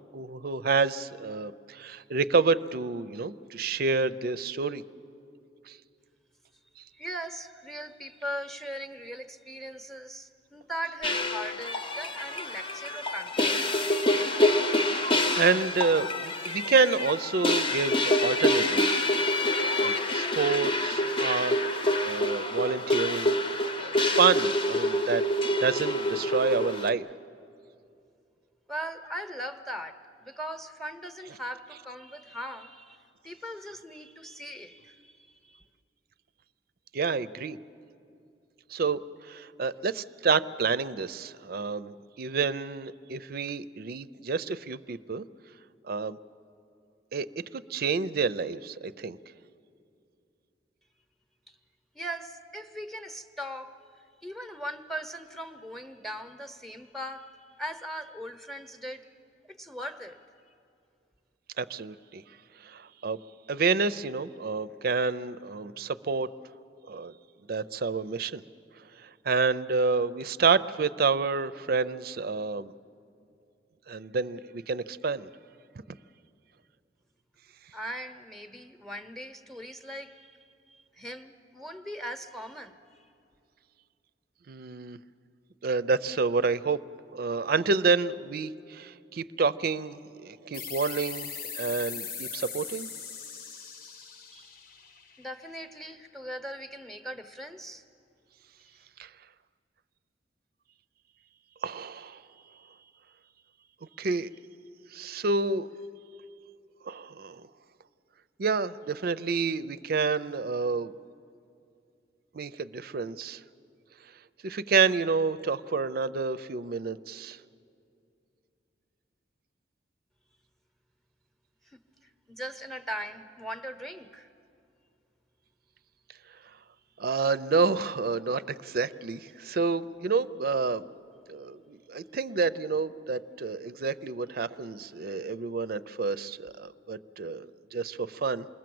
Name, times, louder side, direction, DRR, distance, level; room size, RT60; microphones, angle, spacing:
voice 1, 0.1-4.8 5.7-5.8 15.0-19.3 19.8-21.6 22.0-23.4 23.7-25.3 25.6-27.1 36.9-37.6 38.7-45.3 45.9-46.2 47.1-47.3 47.5-49.2 61.6-62.2 62.6-63.2 63.5-66.3 66.9-67.1 67.5-68.4 69.0-72.7 73.9-75.3 84.5-85.0 85.6-86.8 87.1-91.3 91.6-92.9 99.0-99.1 101.6-102.2 104.0-104.3 104.9-105.7 106.9-107.5 108.4-110.9 112.3-113.4 114.4-117.4 127.0-130.8 131.3-138.5, right 4 dB, 55° right, 15 dB, 0.5 m, -28 dB
voice 2, 6.9-13.6 28.7-35.6 51.5-51.6 51.9-59.1 59.5-60.2 77.7-80.3 80.7-83.1 94.3-94.5 95.2-97.8 121.7-121.8 122.3-124.3, equal, ahead, 8 dB, 0.9 m, -39 dB
sound 1, 11.0-26.9, left 1 dB, 30° left, 0.9 m, -27 dB
sound 2, 90.5-95.8, left 6 dB, 55° left, 1.0 m, -40 dB
28.0 x 20.5 x 7.8 m, 2.5 s
head